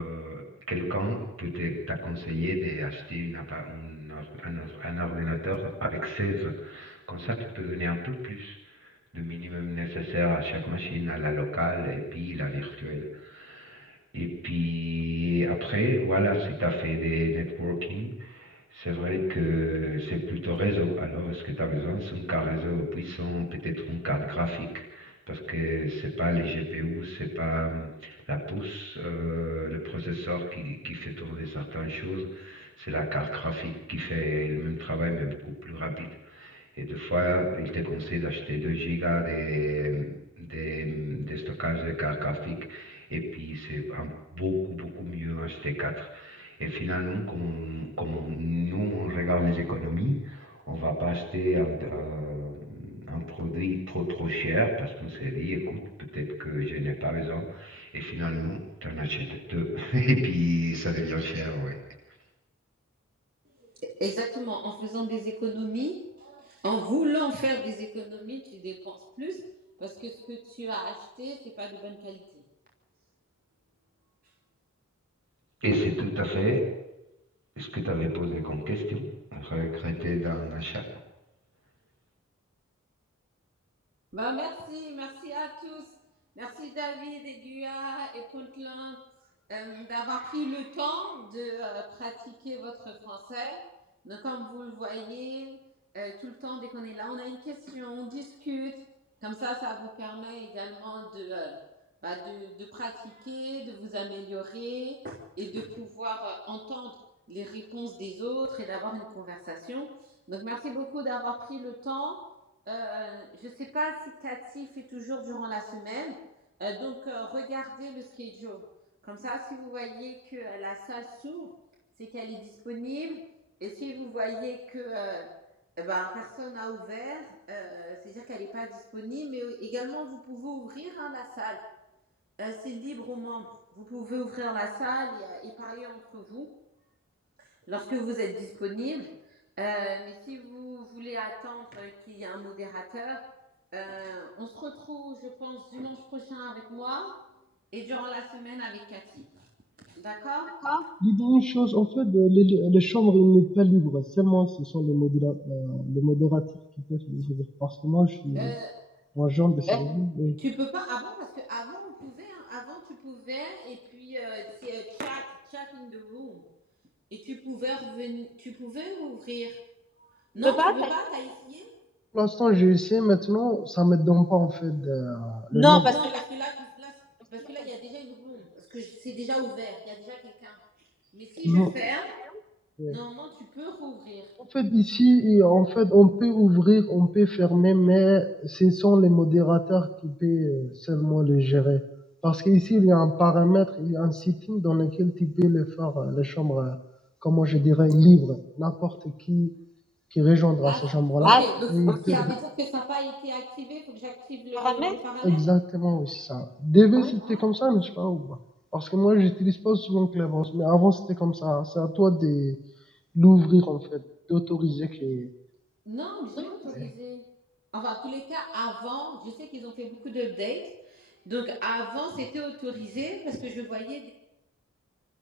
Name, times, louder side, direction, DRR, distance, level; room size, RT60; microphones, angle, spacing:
voice 1, 0.0-8.5 9.1-13.1 13.3-13.8 14.1-18.5 18.7-35.4 35.6-36.1 36.3-40.1 40.4-52.8 53.1-55.8 56.1-61.8 75.6-76.6 77.6-80.8, equal, 65° right, 1 dB, 8.0 m, -30 dB
voice 2, 63.8-69.4 69.8-72.4 84.1-85.9 86.4-89.0 89.5-93.6 94.0-95.6 95.9-98.7 99.2-101.6 102.0-106.9 107.3-109.9 110.3-112.2 112.7-113.9 114.2-116.1 116.6-118.6 119.0-121.5 122.0-123.2 123.6-125.3 125.8-131.6 132.4-136.5 137.7-139.1 139.6-143.2 143.7-147.1 147.7-149.5 149.9-150.5 158.4-158.7 160.4-166.4 167.1-169.5 170.0-170.1 170.3-171.7 175.8-176.9 177.3-180.6 181.1-182.1 182.9-184.3 200.6-200.8 201.2-201.7 202.1-205.4 207.2-207.4 215.9-217.2 217.7-220.6 220.9-224.1, right 1 dB, 45° right, -1 dB, 3.4 m, -35 dB
voice 3, 150.6-156.4 156.9-158.5 159.2-160.4 170.4-170.9 172.1-176.2 181.4-181.7 182.8-183.0 184.4-191.8 192.2-196.8 197.2-199.5 200.1-201.4 201.7-202.2 204.6-204.9 205.2-208.4 208.7-212.6 213.1-214.0 214.3-215.3 216.4-216.9, equal, 5° left, 5 dB, 1.2 m, -22 dB
28.0 x 14.0 x 6.8 m, 0.89 s
head